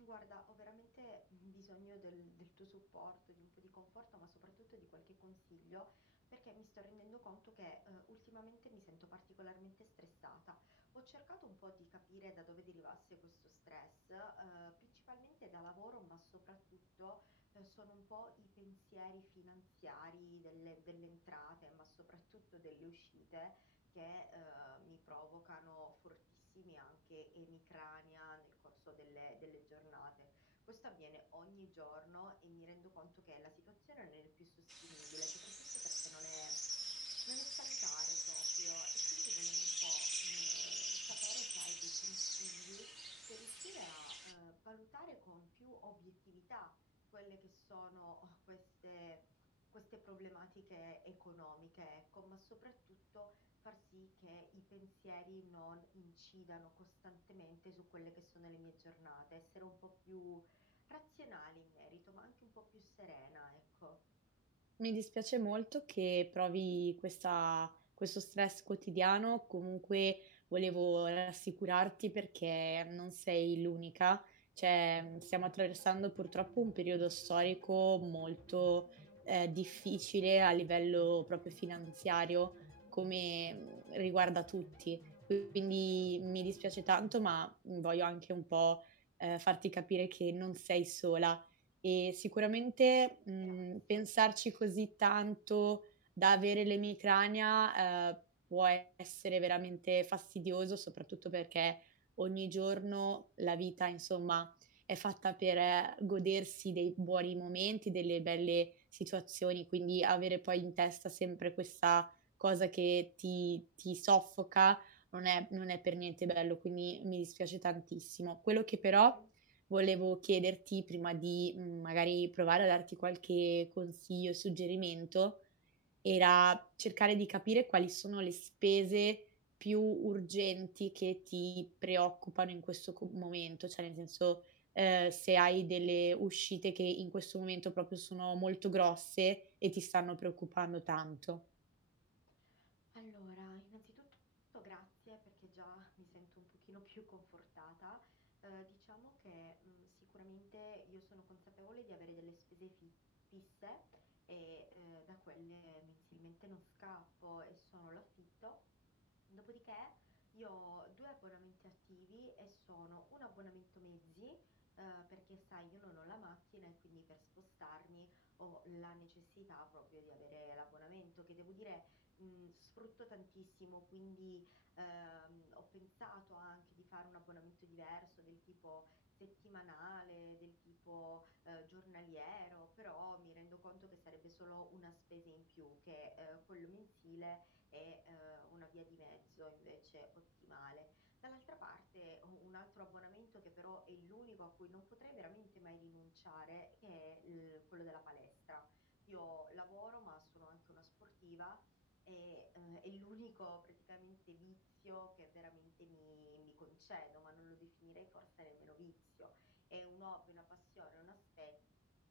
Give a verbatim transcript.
Guarda, ho veramente bisogno del, del tuo supporto, di un po' di conforto, ma soprattutto di qualche consiglio, perché mi sto rendendo conto che eh, ultimamente mi sento particolarmente stressata. Ho cercato un po' di capire da dove derivasse questo stress, eh, principalmente da lavoro, ma soprattutto eh, sono un po' i pensieri finanziari delle, delle entrate, ma soprattutto delle uscite che eh, mi provocano fortissimi anche emicrania nel corso delle, delle giornate. Questo avviene ogni giorno e mi rendo conto che la situazione non è più sostenibile, soprattutto perché non è, non è salutare proprio. E quindi volevo un po' eh, sapere se hai dei consigli per riuscire a eh, valutare con più obiettività quelle che sono queste queste problematiche economiche, ecco, ma soprattutto far sì che i pensieri non incidano costantemente su quelle che sono le mie giornate, essere un po' più razionale in merito, ma anche un po' più serena, ecco. Mi dispiace molto che provi questa questo stress quotidiano, comunque volevo rassicurarti perché non sei l'unica, cioè stiamo attraversando purtroppo un periodo storico molto, ehm, difficile a livello proprio finanziario, come, mhmm, riguarda tutti. Quindi mi dispiace tanto, ma, mhmm, voglio anche un po', ehm, farti capire che non sei sola. E sicuramente, mhmm, pensarci così tanto da avere l'emicrania, ehm, può essere veramente fastidioso, soprattutto perché ogni giorno la vita, insomma, è fatta per eh, godersi dei buoni momenti, delle belle situazioni, quindi avere poi in testa sempre questa cosa che ti ti soffoca non è non è per niente bello, quindi mi dispiace tantissimo. Quello che però volevo chiederti prima di, mhmm, magari provare a darti qualche consiglio e suggerimento, era cercare di capire quali sono le spese più urgenti che ti preoccupano in questo co momento, cioè nel senso, ehm, se hai delle uscite che in questo momento proprio sono molto grosse e ti stanno preoccupando tanto. Allora, innanzitutto grazie perché già mi sento un pochino più confortata. Eh, diciamo che mh, sicuramente io sono consapevole di avere delle spese fi- fisse e eh, da quelle mensilmente non scappo e sono l'affitto. Dopodiché io ho due abbonamenti attivi e sono un abbonamento mezzi, eh, perché sai, io non ho la macchina e quindi per spostarmi ho la necessità proprio di avere l'abbonamento che devo dire mh, sfrutto tantissimo, quindi ehm, ho pensato anche di fare un abbonamento diverso del tipo settimanale, del tipo eh, giornaliero, però mi rendo conto che sarebbe solo una spesa in più, che eh, quello mensile è eh, una via di mezzo invece ottimale. Dall'altra parte ho un altro abbonamento che però è l'unico a cui non potrei veramente mai rinunciare, che è il- quello della palestra. Io lavoro, ma sono anche una sportiva e eh, è l'unico praticamente vizio che veramente mi, mi concedo, ma non lo definirei forse nemmeno vizio. È un hobby, una passione, un aspetto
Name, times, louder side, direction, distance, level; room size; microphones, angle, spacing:
voice 1, 0.0-26.2 26.5-35.5 35.8-36.6 37.3-46.7 47.1-49.2 49.7-64.0 93.3-94.0 118.9-119.3 142.4-144.0 144.5-152.9 153.3-158.6 159.3-164.4 164.8-190.1 190.4-201.6 202.1-204.5 204.8-211.5, left 1 dB, 55° left, 1.6 m, -57 dB
sound 1, 34.7-44.3, right 1 dB, ahead, 0.8 m, -43 dB
voice 2, 64.8-67.7 68.0-70.1 70.5-74.2 74.6-78.8 79.3-82.5 82.9-85.0 85.3-88.8 89.2-91.4 91.8-95.8 96.2-98.2 98.5-101.7 102.2-104.5 104.9-108.7 109.0-112.1 112.4-119.1 119.7-125.3 126.0-129.2 129.6-134.4 134.8-139.4 139.6-141.4, right 6 dB, 40° right, 0.3 m, -35 dB
sound 2, 74.9-87.3, equal, 15° left, 3.0 m, -59 dB
7.3 x 5.0 x 2.6 m
head